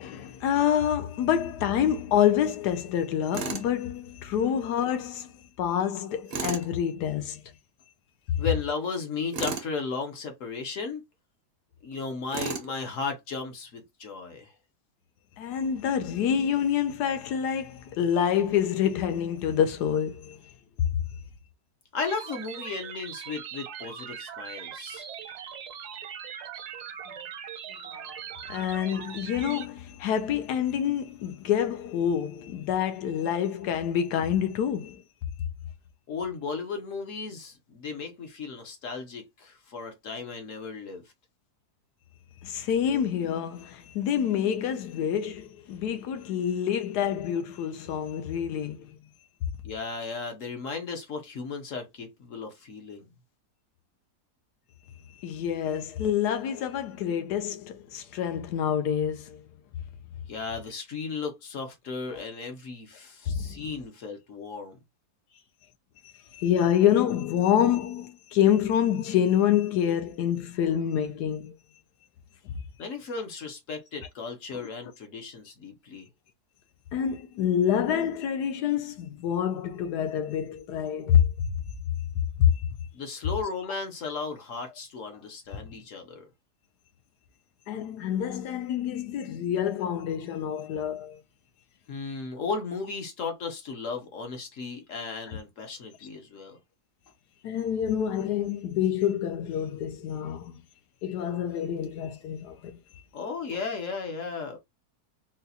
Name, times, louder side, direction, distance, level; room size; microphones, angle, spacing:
voice 1, 0.0-7.4 15.4-20.4 20.8-20.9 27.9-28.1 28.5-35.0 42.4-48.9 55.2-59.4 63.3-63.6 66.3-71.5 72.4-72.5 76.9-81.5 82.4-82.7 85.7-85.8 87.7-91.2 95.3-95.4 97.4-100.6 101.0-102.8, left 9 dB, 80° left, 1.2 m, -27 dB
Tools, 3.3-3.7 6.3-6.7 9.3-9.7 12.3-12.7, right 4 dB, 50° right, 0.7 m, -32 dB
voice 2, 8.4-11.0 11.8-14.5 21.9-25.1 36.1-41.0 49.6-53.1 60.3-64.8 72.8-76.1 82.9-86.3 91.9-96.6 103.1-104.6, left 4 dB, 55° left, 1.1 m, -35 dB
sound 1, 22.1-29.7, right 8 dB, 75° right, 1.2 m, -40 dB
4.0 x 2.3 x 2.7 m
omnidirectional pair, 1.7 m